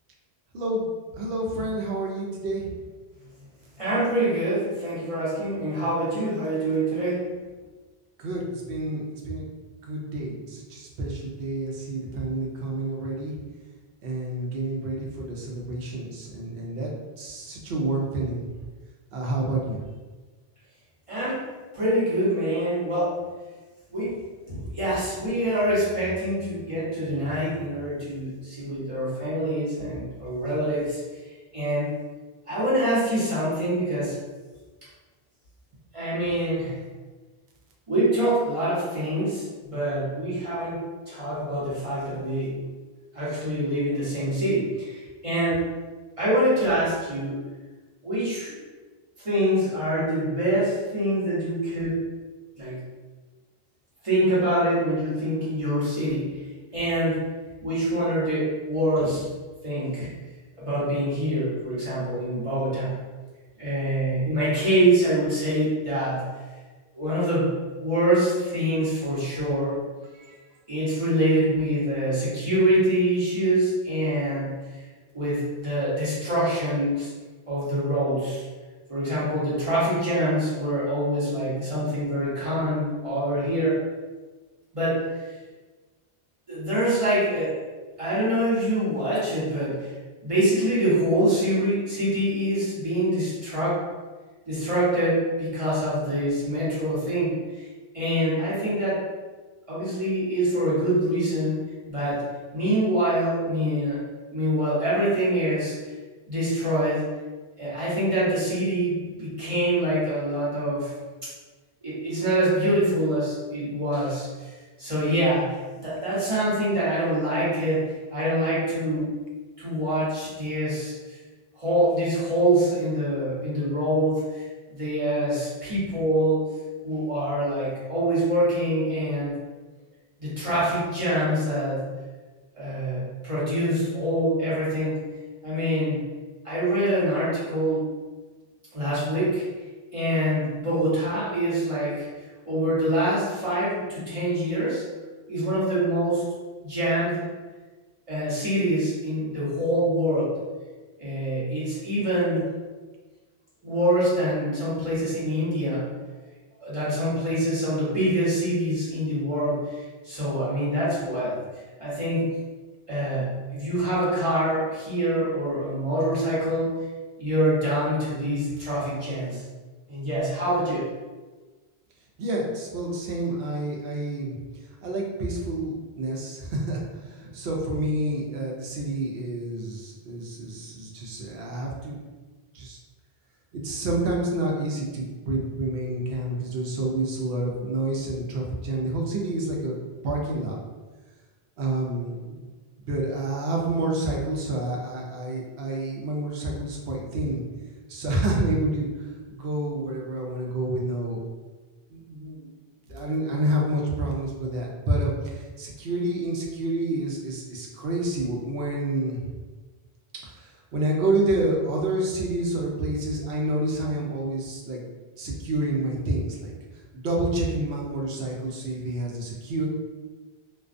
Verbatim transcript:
Hello, hello, friend. How are you today? I'm pretty good. Thank you for asking. And how about you? How are you doing today? Good. It's been it's been a good day. Such a special day. I see the family coming already and getting ready for the celebrations, and and that's such a warm feeling. Uh, how about you? I'm pretty good, man. Well, we yes, we are expecting to get to the night in order to see with our families and our relatives. And I want to ask you something because I mean, we've talked a lot of things, but we haven't talked about the fact that we actually live in the same city. And I wanted to ask you which things are the best things that you could like think about it when you think your city, and which one are the worst think about being here, for example in Bogota. Uh, in my case, I would say that one of the worst things for sure, it's related with uh, security issues and with the destructions of the roads. For example, the traffic jams were always like something very common over here. But there's like, uh, I don't know if you watch it, but basically the whole ciri- city is being destruct destructed because of this metro thing. And I think that obviously is for a good reason, but meanwhile, mean, meanwhile everything is destroyed. uh, I think that the city became like a lot of it, it's not as beautiful as it was. So yeah, that, that's something that I don't like it. I don't like to to watch this hole these holes in the in the road. There's people who are like always working, and the traffic jams that uh, produced all everything. I mean, I read an article last week, and Bogota is like over the last five to ten years is one of the most jammed uh, cities in the whole world. Uh, it's even worse than some places in India, than some places, some of the biggest cities in the world. So I mean, that's wild. I think uh, if you have a car here or a motorcycle, you're done to these traffic jams. And yes, how about you? Yeah, it's well same. I I I like peacefulness. So for me, uh, the city is, is is is just I have to just. It's sometimes not easy to re- remain calm because there's always a lot of noise and traffic jam. The whole city is like a parking lot. Um, but I have a motorcycle, so I, I, I, I my motorcycle is quite thin, so I'm able to go wherever I want to go with no. I don't, I don't have much problems with that. But uh, security insecurity is, is is crazy. Wh- When when I go to the other cities or places, I notice I am always like securing my things, like double checking my motorcycle, see if he has the secure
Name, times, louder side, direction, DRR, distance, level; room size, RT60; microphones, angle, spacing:
voice 1, 0.5-0.9 1.1-2.7 8.2-9.5 9.8-13.4 14.0-16.9 17.2-18.5 19.1-19.8 70.1-70.4 172.2-174.4 174.8-182.0 182.5-182.8 183.5-189.7 190.0-190.6 191.6-192.4 192.9-197.4 197.9-198.9 199.3-201.2 201.9-202.5 202.9-209.2 210.3-214.8 215.2-216.5 216.9-219.7, right 1 dB, 75° right, -1 dB, 0.8 m, -28 dB
voice 2, 3.8-7.2 21.1-21.5 21.7-23.1 23.9-24.2 24.5-31.0 31.5-31.9 32.5-34.1 35.9-36.8 37.9-42.6 43.1-45.6 46.2-47.4 48.0-48.5 49.2-52.0 52.6-52.7 54.0-56.4 56.7-57.2 57.6-59.3 59.6-60.1 60.6-62.9 63.6-66.2 66.9-69.7 70.7-74.6 75.1-77.1 77.5-78.4 78.9-83.8 84.7-85.3 86.5-87.5 88.0-89.9 90.2-93.8 94.5-97.7 97.9-99.0 99.7-101.6 101.9-102.2 102.5-104.0 104.3-105.8 106.3-107.1 107.6-110.9 111.8-114.3 114.8-117.8 118.1-119.1 119.6-120.9 121.5-126.4 126.8-129.3 130.2-131.9 132.6-135.0 135.4-136.0 136.4-137.8 138.7-139.4 139.9-142.1 142.4-144.8 145.3-146.2 146.6-147.2 148.1-150.3 151.0-152.4 153.6-155.9 156.6-161.3 161.8-162.4 162.9-166.7 167.2-169.4 169.9-170.8, right 1 dB, 35° right, -10 dB, 0.9 m, -25 dB
2.2 x 2.2 x 2.4 m, 1.3 s
omnidirectional pair, 1.0 m